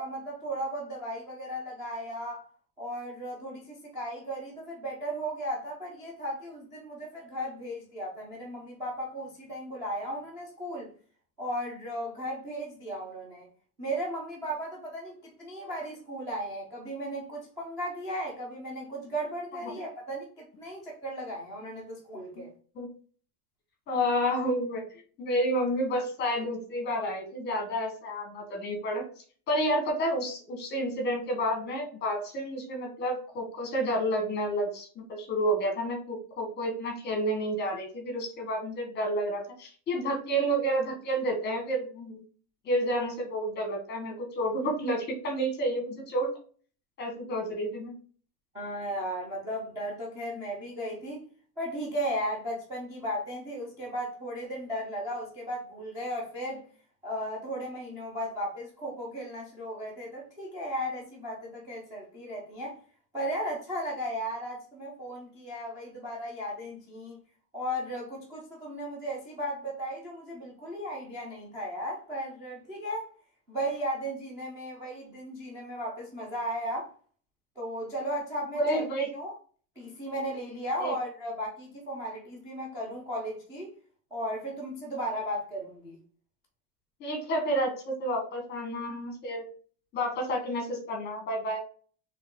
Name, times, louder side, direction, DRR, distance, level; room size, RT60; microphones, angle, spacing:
voice 1, 0.0-2.5 2.8-10.9 11.4-13.5 13.8-22.5 48.5-51.2 51.6-56.6 57.0-62.8 63.1-67.2 67.5-73.1 73.5-76.9 77.6-78.8 79.1-79.3 79.8-83.7 84.1-86.0, equal, 10° right, -6 dB, 0.3 m, -35 dB
voice 2, 23.9-24.8 25.2-29.0 29.5-42.2 42.6-46.3 47.0-47.9 78.6-79.1 80.8-80.9 87.0-89.4 89.9-91.6, equal, 20° left, 3 dB, 1.1 m, -30 dB
4.6 x 3.0 x 3.6 m, 0.43 s
cardioid pair, 180°, 46 cm